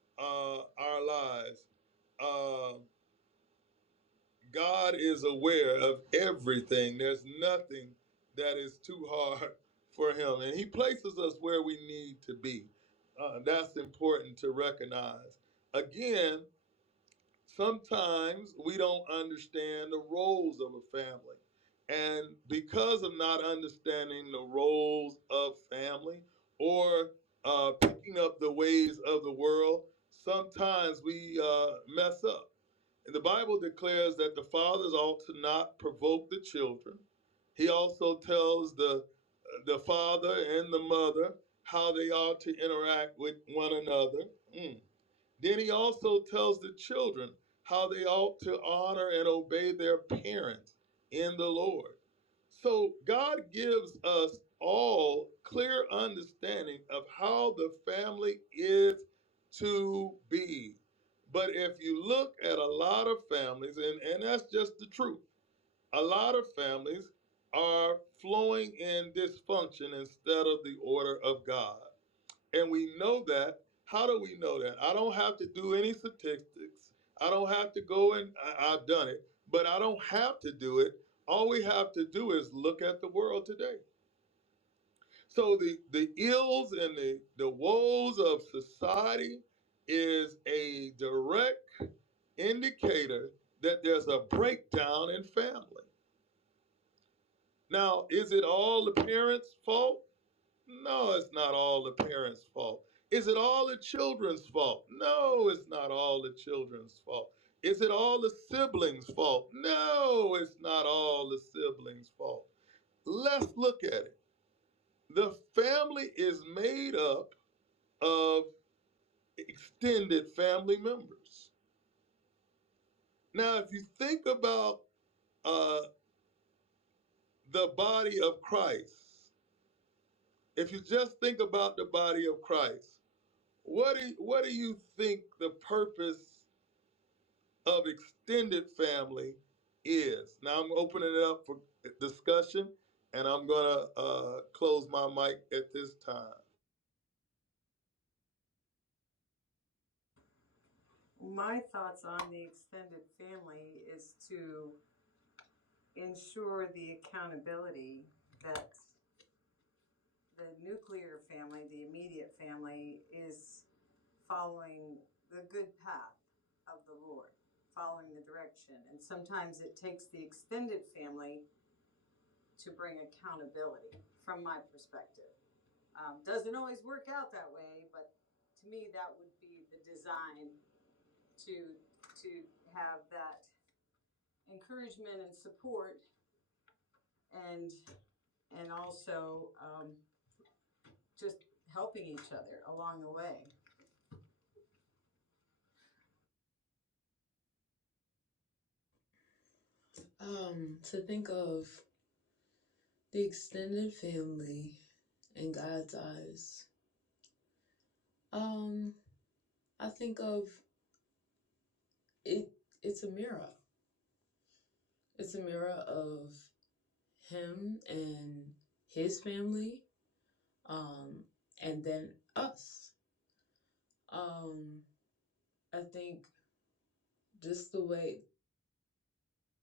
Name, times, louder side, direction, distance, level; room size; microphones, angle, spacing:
voice 1, 0.2-1.5 2.2-2.8 4.5-7.9 8.4-9.5 10.0-12.7 13.2-15.3 15.7-16.4 17.6-21.3 21.9-26.2 26.6-27.1 27.4-29.8 30.3-32.4 33.1-37.0 37.6-39.0 39.4-41.3 41.7-44.8 45.4-47.3 47.7-50.6 51.1-51.9 52.6-54.3 54.6-59.0 59.5-60.7 61.3-65.2 65.9-67.0 67.5-71.9 72.5-73.5 73.9-76.7 77.2-79.2 79.5-80.9 81.3-83.8 85.3-89.4 89.9-91.9 92.4-93.3 93.6-95.6 97.7-99.4 99.7-100.0 100.7-102.8 103.1-107.2 107.6-112.4 113.1-114.0 115.1-117.2 118.0-118.4 119.5-121.5 123.3-124.7 125.4-125.9 127.5-128.8 130.6-132.8 133.7-136.2 137.7-139.3 139.8-141.6 142.0-142.7 143.1-146.3, right 4 dB, 30° right, 0.4 m, -32 dB
voice 2, 151.2-154.7 155.9-158.1 158.4-158.6 160.3-163.6 164.3-165.0 165.3-166.1 166.7-167.3 167.8-171.4 172.6-173.9 174.3-175.3 175.9-178.0 178.6-180.5 181.4-181.8 182.1-183.4 184.5-186.0 187.3-188.0 188.5-189.9 190.8-191.3 191.7-193.5 195.8-195.9, left 2 dB, 80° left, 1.8 m, -45 dB
voice 3, 199.9-201.8 203.1-204.9 205.3-206.6 208.3-208.9 209.8-210.6 212.2-212.4 212.8-213.6 215.2-216.5 217.2-218.5 218.9-219.8 220.6-221.2 221.6-222.9 224.1-224.8 225.7-226.2 227.3-228.2, left 3 dB, 55° left, 0.8 m, -40 dB
4.2 x 3.9 x 2.2 m
head